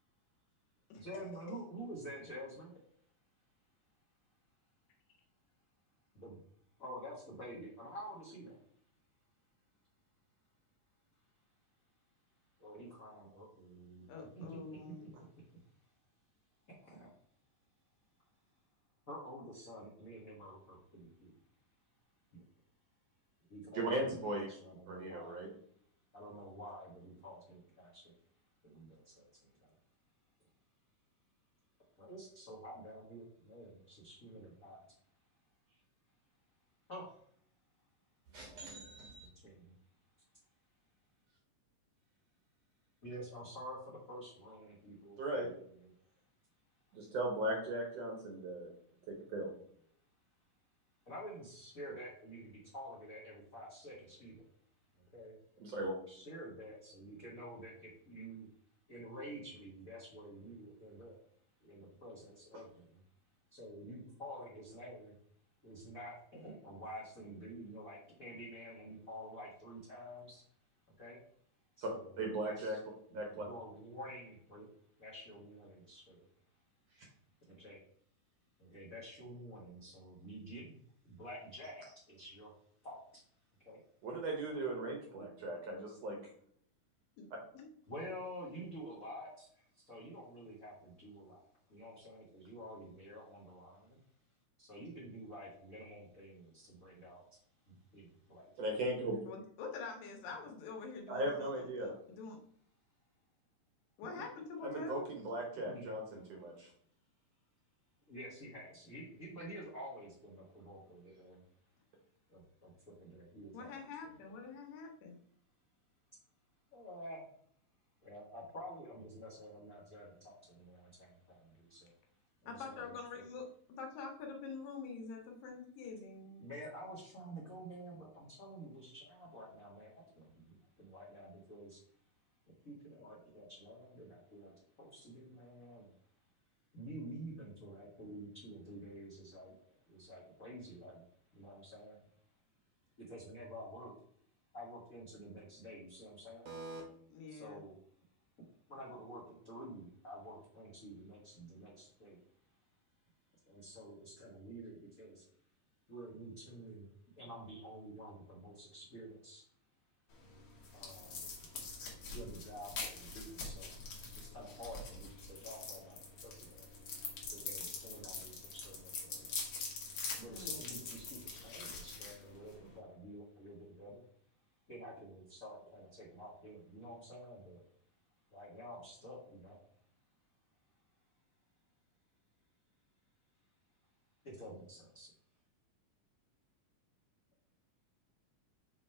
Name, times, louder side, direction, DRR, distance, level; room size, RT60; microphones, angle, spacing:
voice 1, 0.9-2.7 6.1-6.4 6.8-8.6 12.6-14.1 14.3-15.4 16.8-17.1 19.1-21.3 22.3-22.4 23.5-25.4 26.1-28.1 28.6-29.2 29.6-29.7 32.0-34.8 36.9-37.2 39.2-39.7 43.0-45.6 51.0-54.5 55.1-55.4 56.1-58.5 58.9-61.1 61.6-63.0 63.5-65.1 65.6-70.4 71.0-71.2 71.8-72.8 73.1-74.7 75.0-76.2 77.5-77.8 78.6-80.8 81.0-82.5 82.8-83.2 83.6-83.8 85.2-85.3 87.9-91.4 91.7-94.0 94.6-97.2 97.7-98.5 105.6-106.2 108.1-111.4 112.3-113.8 116.7-117.3 118.0-121.9 122.4-123.2 126.4-131.8 132.6-135.9 136.7-141.1 141.3-142.0 143.1-143.9 144.5-146.5 147.3-147.7 148.4-152.2 153.5-155.2 155.9-156.9 157.2-159.4 160.7-161.3 162.1-163.8 164.1-166.7 167.3-169.3 170.2-174.0 174.7-177.6 178.3-179.6 184.2-185.1, equal, 45° left, -6 dB, 1.1 m, -50 dB
voice 2, 14.1-15.0 87.2-87.3 87.5-87.7 99.3-102.4 104.0-105.1 113.5-115.1 122.5-126.4 147.1-147.6 170.3-170.6, left 4 dB, 80° left, 2 dB, 2.8 m, -46 dB
voice 3, 23.7-24.5 24.9-25.5 38.3-39.3 45.2-45.5 46.9-48.7 49.1-49.5 55.6-55.9 71.8-71.9 72.2-72.8 73.1-73.5 77.0-77.1 84.0-86.2 98.6-99.2 101.1-101.9 104.6-106.7 146.5-146.8, right 1 dB, 60° right, 0 dB, 1.9 m, -38 dB
sound 1, 160.1-172.8, left 4 dB, 60° left, 2.5 m, -44 dB
7.1 x 3.4 x 4.3 m, 0.63 s
omnidirectional pair, 3.9 m